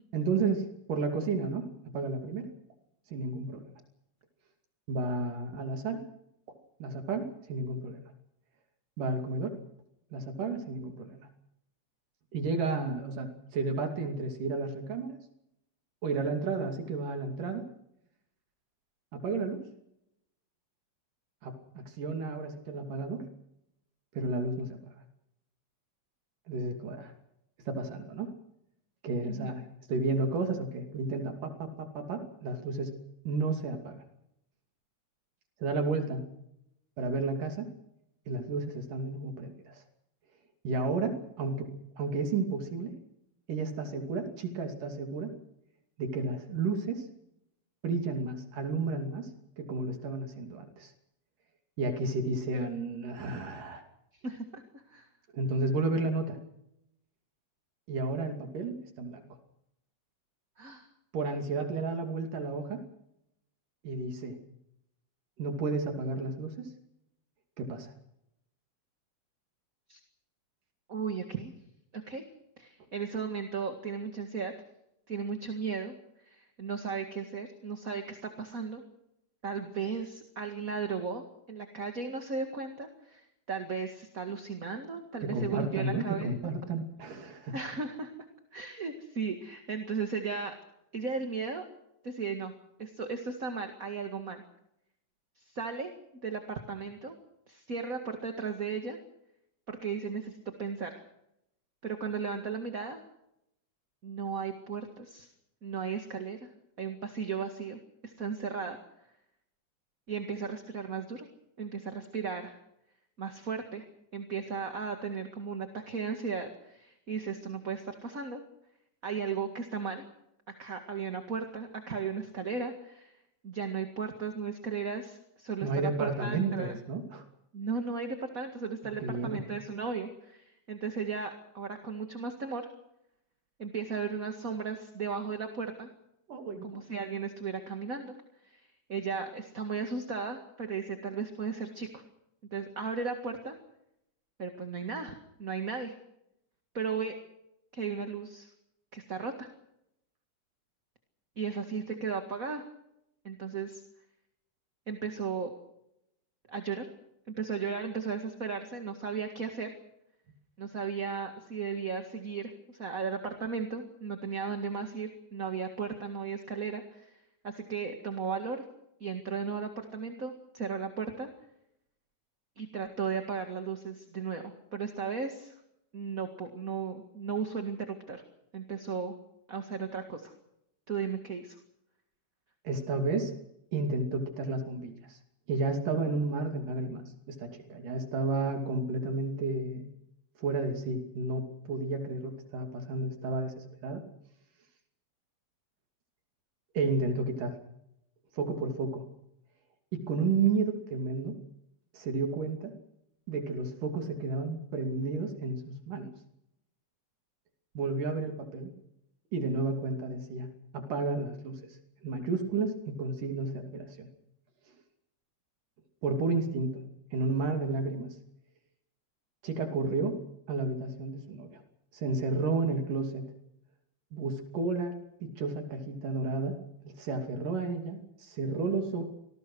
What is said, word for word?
Entonces, por la cocina, ¿no? Apaga la primera, sin ningún problema. Va a la sala, las apaga sin ningún problema. Va al comedor, las apaga sin ningún problema. Y llega, o sea, se debate entre si ir a las recámaras o ir a la entrada, así que va a la entrada, apaga la luz, acciona ahora sí que el apagador, pero la luz no se apaga. Entonces, ¿qué está pasando, no? Que, o sea, estoy viendo cosas o que lo intenta, pa, pa, pa, pa, pa, las luces no se apagan. Se da la vuelta para ver la casa y las luces están de nuevo prendidas. Y ahora, aunque, aunque es imposible, ella está segura, chica está segura, de que las luces brillan más, alumbran más que como lo estaban haciendo antes. Y aquí sí dicen... Ah. Entonces vuelve a ver la nota. Y ahora el papel está en blanco. Por ansiedad le da la vuelta a la hoja y dice, ¿no puedes apagar las luces? ¿Qué pasa? Uy, ok, ok. En ese momento tiene mucha ansiedad, tiene mucho miedo, no sabe qué hacer, no sabe qué está pasando. Tal vez alguien la drogó en la calle y no se dio cuenta. Tal vez está alucinando, tal vez se golpeó la cabeza. Sí, entonces ella, ella del miedo decide, no, esto, esto está mal, hay algo mal. Sale del apartamento, cierra la puerta detrás de ella, porque dice, necesito pensar. Pero cuando levanta la mirada, no hay puertas, no hay escalera, hay un pasillo vacío, está encerrada. Y empieza a respirar más duro, empieza a respirar más fuerte, empieza a tener como un ataque de ansiedad y dice, esto no puede estar pasando, hay algo que está mal, acá había una puerta, acá había una escalera, ya no hay puertas, no hay escaleras, solo no está la puerta de entrada. ¿No? no, no hay departamento, solo está el Qué departamento miedo. de su novio. Entonces ella, ahora con mucho más temor, empieza a ver unas sombras debajo de la puerta, oh, bueno. como si alguien estuviera caminando. Ella está muy asustada, pero dice, tal vez puede ser Chico. Entonces abre la puerta, pero pues no hay nada, no hay nadie. Pero ve que hay una luz que está rota. Y esa sí se quedó apagada. Entonces empezó a llorar, empezó a llorar, empezó a desesperarse, no sabía qué hacer, no sabía si debía seguir, o sea, al apartamento, no tenía dónde más ir, no había puerta, no había escalera. Así que tomó valor y entró de nuevo al apartamento, cerró la puerta y trató de apagar las luces de nuevo. Pero esta vez no, no, no usó el interruptor, empezó a usar otra cosa. Tú dime qué hizo. Esta vez intentó quitar las bombillas y ya estaba en un mar de lágrimas esta chica, ya estaba completamente fuera de sí, no podía creer lo que estaba pasando, estaba desesperada. E intentó quitar, foco por foco, y con un miedo tremendo se dio cuenta de que los focos se quedaban prendidos en sus manos. Volvió a ver el papel y de nueva cuenta decía, apaga las luces, en mayúsculas y con signos de admiración. Por puro instinto, en un mar de lágrimas, chica corrió a la habitación de su novio, se encerró en el closet, buscó la dichosa cajita dorada, se aferró a ella, cerró los ojos,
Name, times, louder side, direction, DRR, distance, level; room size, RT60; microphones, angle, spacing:
voice 1, 0.1-0.6 0.9-1.7 1.9-2.5 3.1-3.6 4.9-6.0 6.8-8.0 9.0-9.6 10.1-11.3 12.3-15.2 16.0-17.7 19.1-19.6 21.4-23.2 24.1-24.8 26.5-27.1 27.7-28.3 29.0-32.9 33.3-34.0 35.6-36.3 37.0-37.7 38.3-39.8 40.6-42.9 43.5-45.3 46.0-47.1 47.8-49.3 49.6-50.9 51.8-53.8 55.3-56.4 57.9-59.2 61.1-62.8 63.8-64.3 65.4-66.7 67.6-67.9 85.2-87.6 125.6-127.2 128.8-129.4 136.3-136.7 182.6-183.3 183.7-185.2 185.5-189.9 190.4-194.0 196.7-197.6 198.4-199.0 199.9-201.4 201.9-202.7 203.3-206.1 207.8-208.7 209.3-210.5 210.7-211.8 212.0-214.1 216.0-216.8 217.1-218.2 219.4-220.2 220.5-221.6 221.9-223.2 224.1-226.6 226.8-229.1, right 3 dB, 75° right, 5 dB, 4.3 m, -32 dB
voice 2, 54.1-55.1 60.6-60.9 69.9-70.0 70.9-71.5 71.9-72.2 72.6-74.5 75.1-76.0 76.3-78.8 79.4-86.5 87.5-88.1 88.5-90.5 90.9-91.6 92.0-92.5 92.8-94.4 95.5-95.9 96.2-97.2 97.5-99.0 99.7-101.0 101.8-103.0 104.0-105.3 105.6-106.5 106.8-108.8 110.1-111.3 111.6-112.6 113.2-113.8 114.1-118.4 119.0-120.0 120.5-123.2 123.4-126.8 127.5-132.7 133.6-135.9 136.6-138.1 138.4-138.6 138.9-142.0 142.5-143.6 144.4-146.0 146.7-147.1 147.7-148.5 148.9-149.5 151.4-152.6 153.2-153.8 154.9-155.5 156.5-156.9 157.4-159.7 160.6-168.6 169.0-171.3 172.6-175.6 175.9-178.2 178.5-179.2 179.5-180.3 180.9-181.6, right 5 dB, 30° right, 5 dB, 1.8 m, -36 dB
26.5 x 19.0 x 6.4 m, 0.79 s
omnidirectional pair, 3.8 m